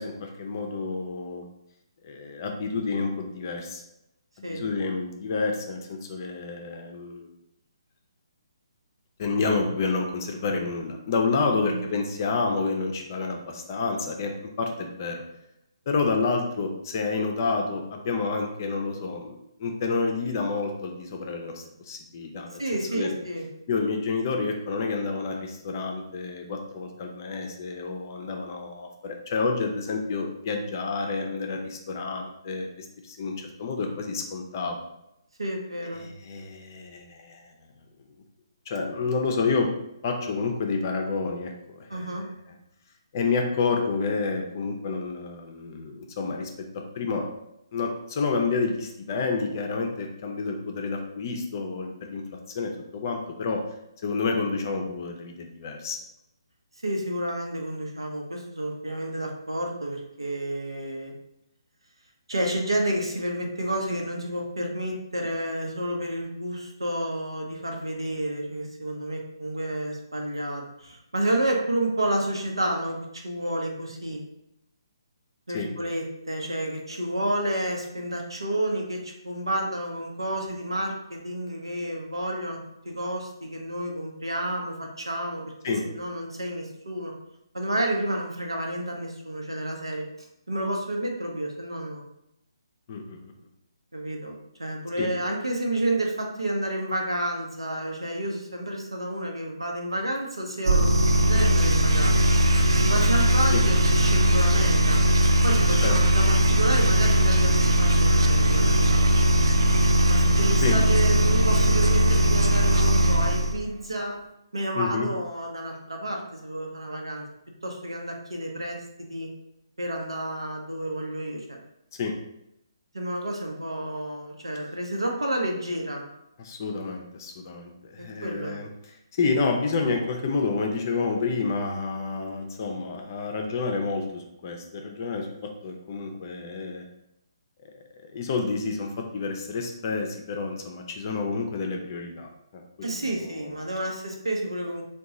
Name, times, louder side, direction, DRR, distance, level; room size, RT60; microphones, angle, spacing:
voice 1, 0.0-1.4 2.0-3.8 4.4-7.3 9.2-15.2 15.9-19.3 19.6-22.6 22.9-23.1 23.7-34.8 36.0-37.5 38.7-39.7 40.0-42.2 43.1-47.3 47.7-53.6 54.0-56.0 75.5-75.7 85.6-85.8 92.9-93.3 95.0-95.1 103.5-103.6 105.8-105.9 110.6-110.8 114.7-115.1 122.0-122.1 126.4-128.7 129.2-136.8 137.6-137.7 138.0-142.6 143.0-143.5, left 4 dB, 40° left, 2 dB, 0.5 m, -29 dB
voice 2, 11.5-11.9 22.6-23.5 35.4-36.0 41.9-42.2 56.8-61.1 62.3-74.2 75.5-82.6 82.8-87.1 87.5-90.0 90.5-92.0 93.9-100.9 101.2-102.2 102.8-105.0 105.4-109.3 110.1-114.2 114.5-117.3 117.6-119.3 119.8-121.6 122.9-126.0 128.2-128.6 142.8-144.8, right 1 dB, 90° right, 1 dB, 0.8 m, -30 dB
sound 1, 100.6-113.6, equal, 65° right, 0.4 m, -20 dB
2.9 x 2.2 x 3.6 m, 0.83 s
figure-of-eight pair, 140°, 3 cm